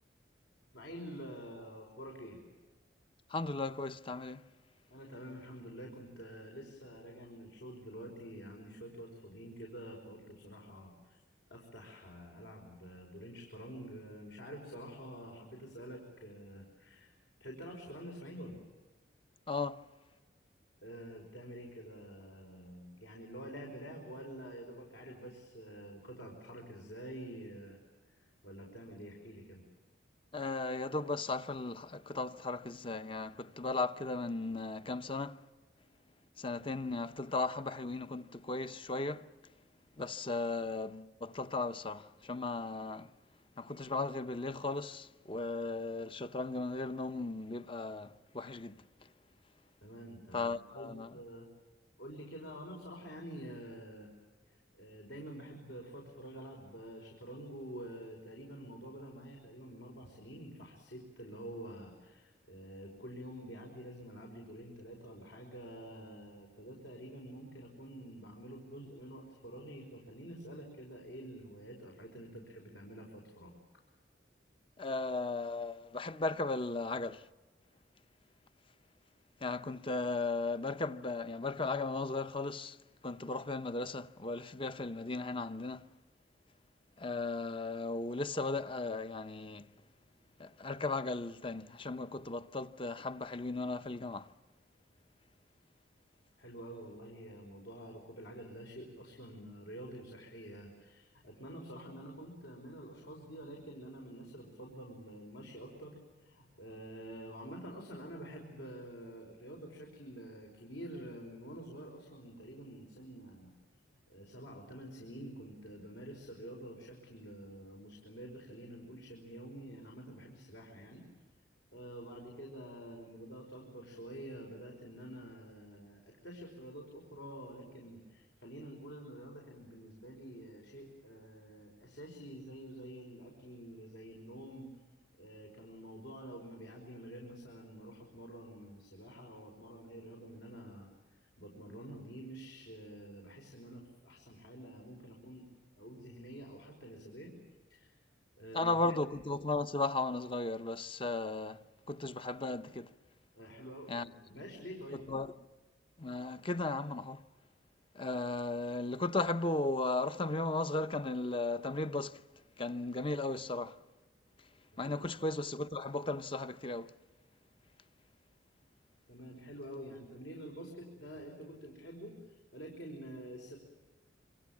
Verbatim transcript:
نعيل، آه، اخبارك ايه؟ الحمد لله كويس، بتعمل ايه؟ انا تمام الحمد لله. كنت آه، لسه راجع من الشغل دلوقتي، عندي شويه وقت فاضيين كده، فقلت بصراحه افتح آه، العب آه، دورين شطرنج. آه، مش عارف بصراحه، حبيت اسالك، آه، تحب تلعب شطرنج يا اسماعيل ولا؟ اه. أه بتعمل ايه كده؟ يعني اللي هو لعب لعب، ولا يا دوبك عارف بس آه، القطع بتتحرك ازاي؟ آه، ولا بتعمل ايه؟ احكي لي كده. آه، يا دوب بس عارف الح- القطعة بتتحرك ازاي، يعني كنت بلعب كده من آه، كام سنة، سنتين. يعني فضلت ألعب حبة حلوين وكنت كويس شوية. بس آه بطلت ألعب الصراحة عشان ما ما كنتش بلعب غير بالليل خالص، والشطرنج من غير نوم بيبقى وحش جدا. تمام ف تمام. طيب، آه، قول لي كده. وانا بصراحه يعني آه، آه، دايما بحب في وقت فراغ العب آه، شطرنج، وتقريبا الموضوع بدأ معايا تقريبا من اربع سنين، فحسيت اللي هو آه، كل يوم بيعدي لازم العب لي دورين ثلاثه ولا حاجه. فده تقريبا ممكن اكون بعمله في جزء من وقت فراغي. فخليني اسالك كده، ايه الهوايات او الحاجات اللي انت بتحب تعملها في وقت فراغك؟ آه بحب أركب العجل. يعني كنت آه، بركب يعني بركب العجلة من وأنا صغير خالص، كنت بروح بيها المدرسة وألف بيها في المدينة هنا عندنا. آه ولسه بدأ آه يعني أركب عجل تاني عشان كنت بطلت حبة حلوين وأنا في الجامعة. حلو أوي والله. موضوع ركوب العجل ده شيء أصلا رياضي وصحي. أتمنى بصراحة إن أنا كنت من الأشخاص دي، ولكن أنا من الناس اللي بتفضل المشي أكتر. أه وعامة أصلا أنا بحب آه، الرياضة بشكل آه، كبير. آه، من وأنا صغير أصلا، من تقريبا من سن آه، سبع أو ثمان سنين كنت بمارس الرياضة بشكل آه، مستمر، خلينا نقول شبه يومي. أنا عامة بحب السباحة يعني. آه، وبعد كده لما بدأت أكبر شوية بدأت إن أنا أكتشف رياضات أخرى، لكن خلينا نقول إن الرياضة كانت بالنسبة لي شيء آه، أساسي، زيه زي الأكل زي النوم. آه، كان الموضوع لو ما بيعدي من غير مثلا ما أروح أتمرن سباحة أو أتمرن أي رياضة من اللي أنا بتمرنها دي، مش آه، بحس إن أنا في أحسن حالة ممكن أكون، أقول ذهنية أو حتى جسدية. أنا آه، برضو كنت بتمرن سباحة وأنا صغير، بس آه كنتش بحبها قد كده. حلو أوي. يعني ماشي، ليه كنت طيب؟ ب- ما كده يا عم أنا حر. آه اللي كنت بحبه آه، أروح تمرين وأنا صغير كان التمرين باسكت. كان جميل أوي الصراحة، مع إني ما كنتش كويس بس كنت بحبه أكتر من السباحة بكتير أوي. تمام، حلو قوي. يعني تمرين الباسكت ده انت كنت بتحبه، ولكن آه، السباحه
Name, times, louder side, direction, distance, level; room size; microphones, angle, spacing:
voice 1, 0.7-2.4 4.9-11.2 11.5-17.1 17.4-18.6 20.8-27.8 28.0-28.2 28.4-29.6 49.8-51.5 52.0-54.1 54.5-73.5 96.4-113.5 114.1-121.0 121.7-134.7 135.2-140.9 141.4-145.4 145.8-147.3 147.7-147.9 148.4-149.0 153.4-155.1 164.7-165.0 169.1-173.6, equal, 75° left, 5.3 m, -48 dB
voice 2, 3.3-4.5 19.5-19.8 30.3-35.4 36.4-39.3 40.0-43.1 43.6-48.8 50.3-51.1 74.8-77.2 79.4-82.8 83.0-85.9 87.0-89.7 90.4-94.3 148.5-151.6 151.9-152.9 153.9-154.1 154.9-155.3 156.0-157.3 157.9-162.2 162.6-163.8 164.8-166.9, left 3 dB, 30° left, 0.8 m, -36 dB
27.5 x 26.0 x 7.4 m
head